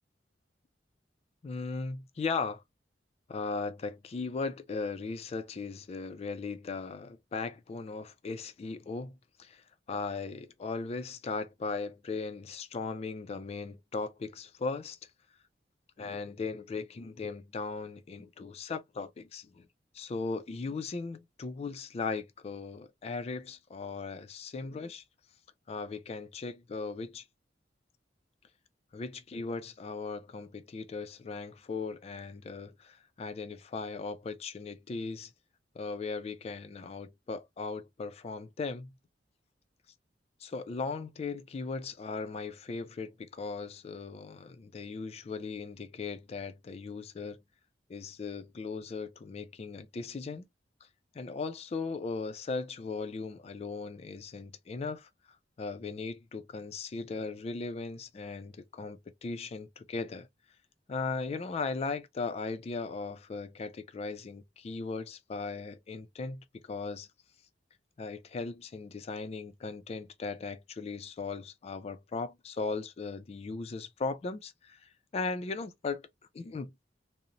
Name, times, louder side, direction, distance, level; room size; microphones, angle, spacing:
voice 1, 1.4-2.6 3.3-15.0 16.0-19.7 19.9-25.0 25.7-27.2 28.9-35.3 35.7-38.9 40.4-47.4 47.9-50.5 51.1-55.1 55.6-60.3 60.9-67.1 68.0-76.0 76.3-76.7, left 4 dB, 35° left, 0.3 m, -38 dB
2.5 x 2.0 x 2.7 m
head